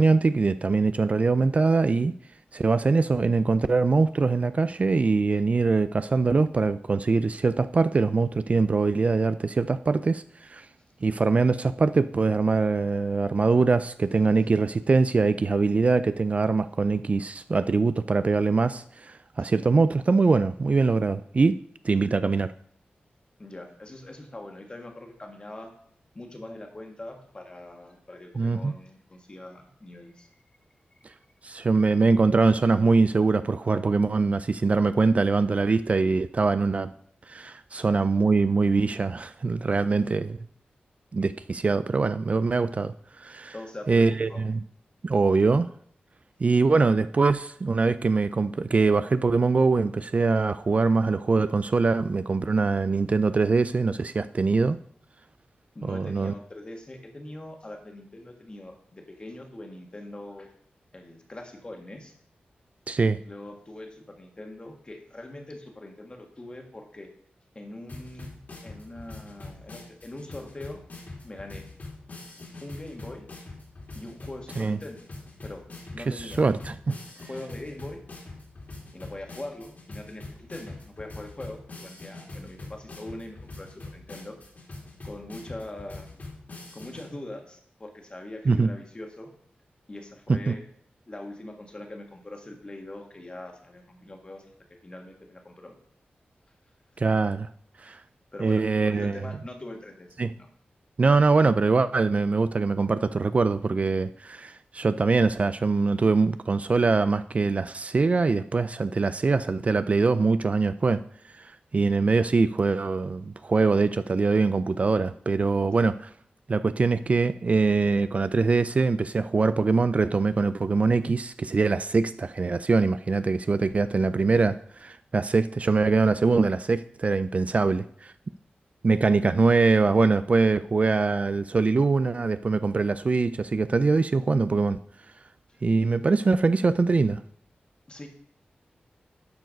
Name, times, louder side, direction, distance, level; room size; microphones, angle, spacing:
voice 1, 0.0-2.1 2.5-10.7 11.0-21.6 21.8-22.5 28.4-28.8 31.4-36.9 37.3-40.4 41.1-43.5 43.9-44.6 45.0-45.7 46.4-54.8 55.8-56.3 62.9-63.2 74.6-74.8 76.1-77.0 88.5-88.7 90.3-90.6 97.0-97.5 97.8-98.0 98.4-99.2 100.2-100.3 101.0-111.0 111.4-116.1 116.5-128.1 128.8-134.8 135.6-137.2, right 4 dB, 40° right, 0.3 m, -23 dB
voice 2, 23.4-25.7 26.1-30.3 31.1-31.2 37.7-37.9 43.5-44.4 55.7-60.5 60.9-62.1 63.2-67.1 67.5-68.3 68.6-70.8 71.2-71.7 72.6-73.3 73.9-75.0 75.4-75.6 75.9-76.4 77.2-78.0 78.9-84.4 85.0-86.2 86.7-89.3 89.9-90.6 91.1-95.7 97.8-98.0 98.3-100.1 100.4-100.5 137.9-138.1, left 1 dB, 30° left, 1.7 m, -42 dB
sound 1, 67.9-87.1, left 2 dB, 55° left, 2.6 m, -43 dB
12.0 x 4.7 x 5.2 m
wide cardioid pair, 95°, 3 cm